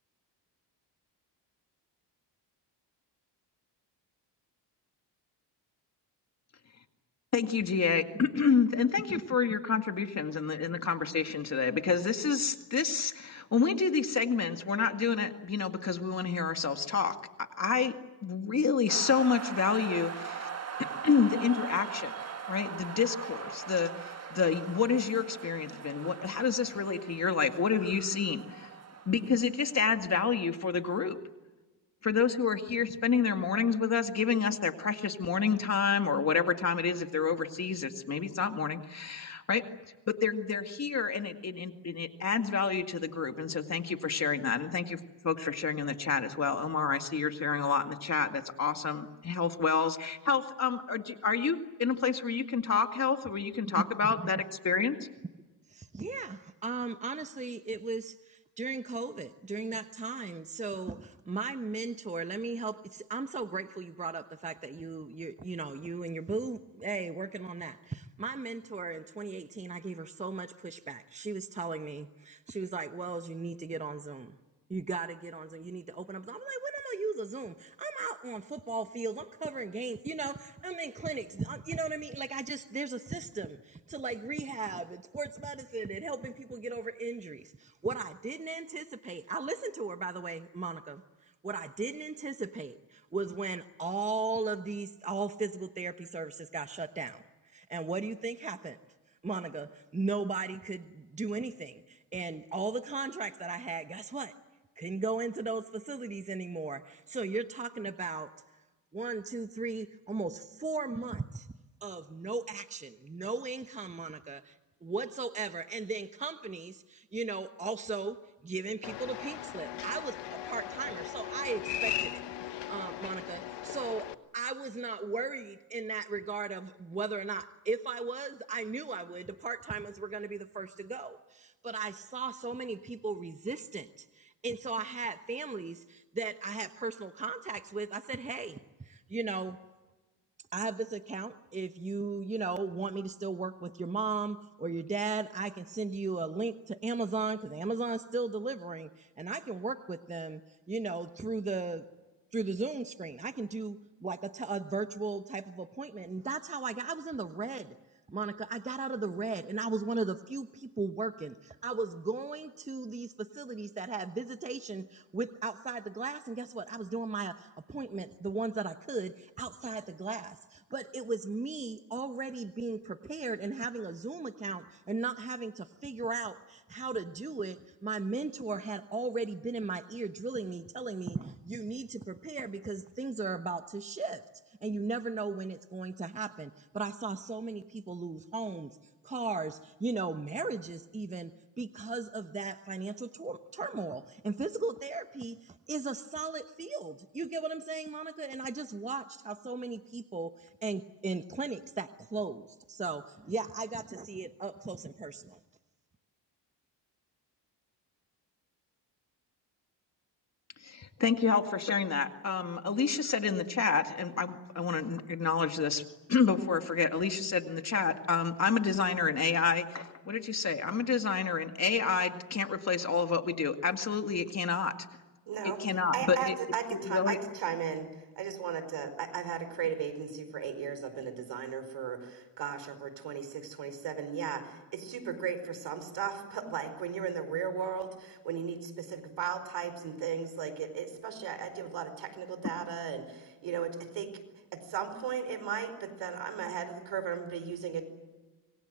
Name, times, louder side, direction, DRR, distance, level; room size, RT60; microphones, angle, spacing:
voice 1, 7.3-17.2 17.6-18.0 18.2-20.5 21.0-22.1 22.5-28.7 29.1-31.2 32.0-39.6 40.1-55.0 210.6-215.8 216.1-224.7 225.4-226.3 226.7-227.2, left 6 dB, 40° left, 7 dB, 2.1 m, -29 dB
sound 1, 18.9-30.6, right 7 dB, 35° right, 1.4 m, -41 dB
voice 2, 53.8-54.1 55.7-74.4 74.7-91.0 91.4-97.2 97.5-98.8 99.2-104.3 104.8-108.3 108.9-111.5 111.8-114.5 114.8-139.6 140.5-150.4 150.7-151.9 152.3-157.7 158.1-188.8 189.0-205.4, right 4 dB, 15° right, 10 dB, 1.1 m, -37 dB
sound 2, 118.8-124.1, left 12 dB, 75° left, 1.3 m, -38 dB
voice 3, 225.3-225.6 225.9-227.9 228.2-244.1 244.5-247.8, right 8 dB, 80° right, 11 dB, 4.8 m, -36 dB
27.0 x 23.5 x 7.8 m, 1.2 s
cardioid pair, 85°, 42 cm